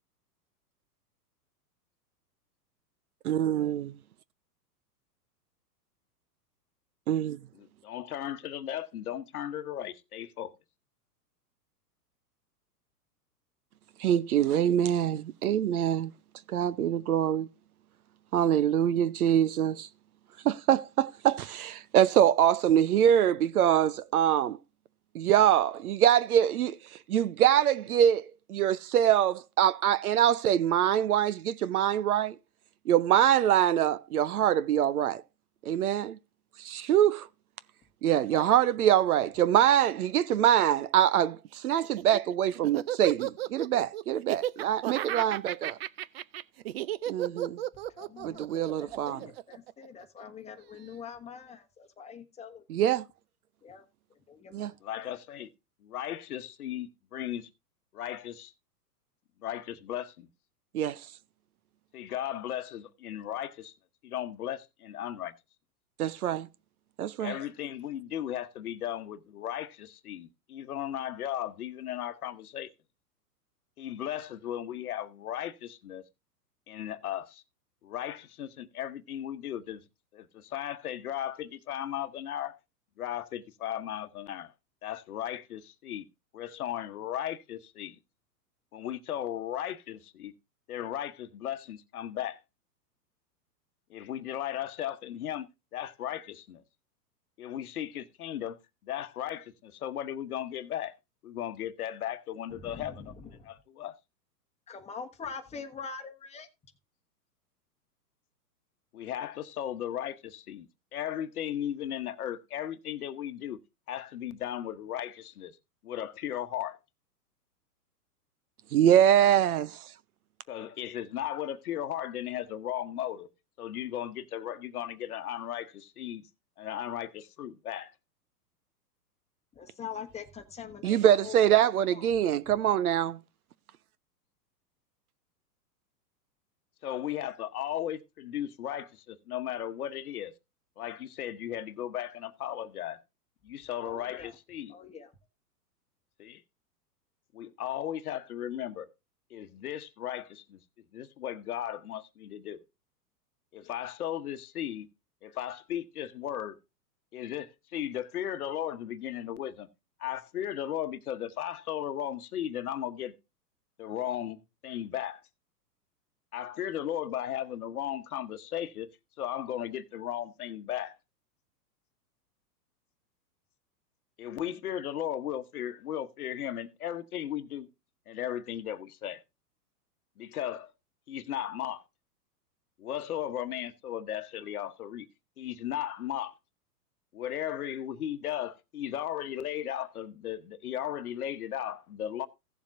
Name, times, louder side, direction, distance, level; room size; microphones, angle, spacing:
voice 1, 3.3-3.9 7.1-7.4 14.0-16.1 16.5-17.5 18.3-19.9 20.4-24.6 25.1-26.8 27.1-32.3 32.9-35.2 35.7-36.2 36.6-37.3 38.0-45.8 47.1-47.6 48.2-49.3 52.7-53.0 54.5-54.7 60.7-61.0 66.0-66.5 67.0-67.4 118.7-119.8 130.8-133.2, right 10 dB, 65° right, 0.7 m, -24 dB
voice 2, 7.6-10.5 54.8-55.5 55.8-57.5 57.9-58.5 59.4-60.3 61.9-63.7 64.0-65.3 67.2-72.7 73.8-76.0 76.7-77.4 77.8-79.8 80.1-82.6 83.0-84.5 84.8-86.0 86.3-88.0 88.7-90.3 90.7-92.4 93.9-95.5 95.7-96.6 97.4-100.9 101.2-103.1 103.4-103.9 108.9-113.6 113.9-115.6 115.8-116.8 120.5-123.3 123.6-126.2 126.6-127.9 136.8-140.3 140.8-143.0 143.4-144.7 146.2-146.4 147.3-148.9 149.3-150.6 150.9-152.6 153.5-154.9 155.2-156.6 157.1-159.7 160.0-163.1 163.8-165.2 166.3-168.9 169.2-170.9 174.2-177.7 178.1-179.2 180.2-180.7 181.1-181.8 182.8-185.1 185.4-186.3 187.1-192.3, left 11 dB, 65° left, 1.1 m, -36 dB
voice 3, 38.2-38.6 48.0-48.4 48.8-52.9 53.6-53.8 54.3-54.8 102.5-103.5 104.7-106.5 129.5-131.5 131.9-132.1 132.4-132.6 143.8-144.3 144.7-145.1, left 6 dB, 15° left, 1.3 m, -44 dB
Laughter, 41.8-50.2, right 13 dB, 40° right, 0.4 m, -34 dB
16.5 x 7.2 x 2.5 m
hypercardioid pair, 115°, 48 cm